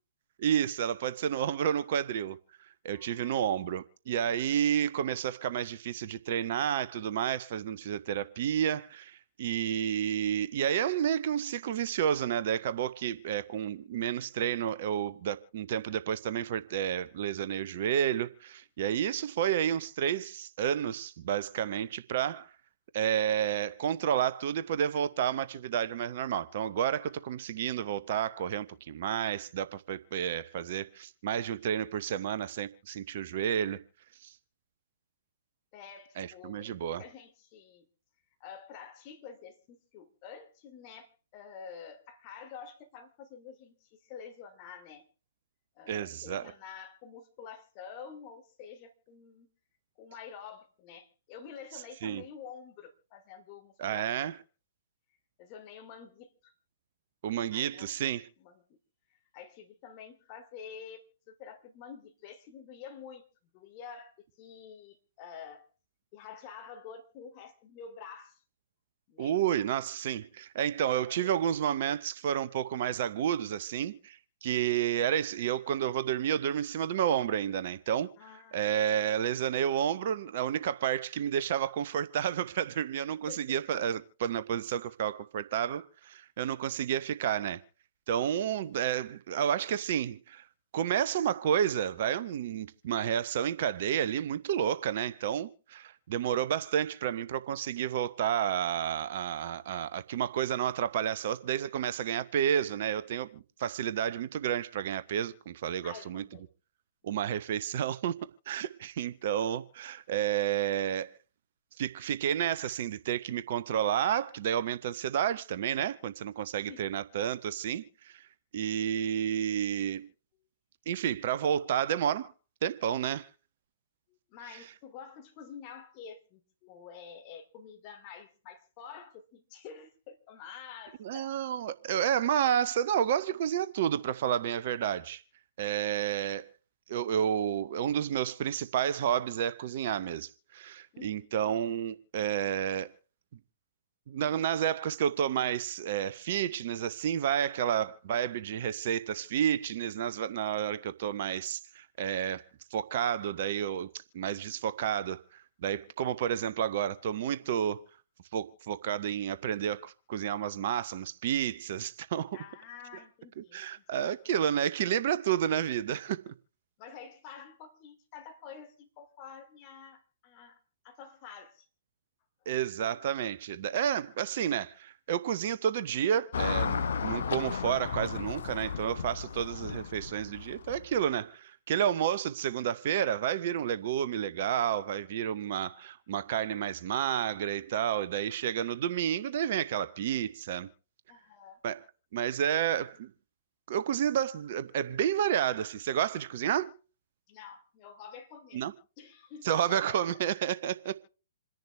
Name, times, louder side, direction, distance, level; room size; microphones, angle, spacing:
voice 1, 0.4-2.4 2.8-22.5 22.9-33.8 34.2-34.3 36.2-37.0 45.9-46.5 52.0-52.2 53.8-54.4 57.2-58.3 69.2-78.1 78.5-87.6 88.1-90.4 90.7-106.2 107.0-108.1 108.5-111.1 111.8-118.2 118.5-120.1 120.9-122.3 122.6-123.3 131.0-135.2 135.6-136.5 136.9-142.9 144.1-152.4 152.7-153.9 154.1-157.8 158.3-162.4 163.5-166.3 172.5-190.7 191.6-191.8 192.1-193.1 193.7-196.7 198.5-198.7 199.4-201.0, right 9 dB, 45° right, 0.8 m, -30 dB
voice 2, 2.9-3.4 35.7-37.9 38.4-45.1 45.8-49.5 50.0-54.3 55.4-56.5 57.5-57.9 58.4-58.8 59.3-63.2 63.5-65.6 66.1-68.4 69.1-69.4 70.8-71.3 78.2-78.6 83.3-83.6 103.8-103.9 105.8-106.5 116.6-116.9 124.1-131.3 140.9-141.3 147.6-147.7 162.3-163.8 166.8-170.6 170.8-171.6 191.1-191.6 197.3-198.7 199.0-200.2, left 7 dB, 30° left, 2.5 m, -48 dB
Car passing by / Traffic noise roadway noise, 176.3-181.0, left 6 dB, 55° left, 0.7 m, -34 dB
27.5 x 10.5 x 3.3 m
figure-of-eight pair, 120°, 0 cm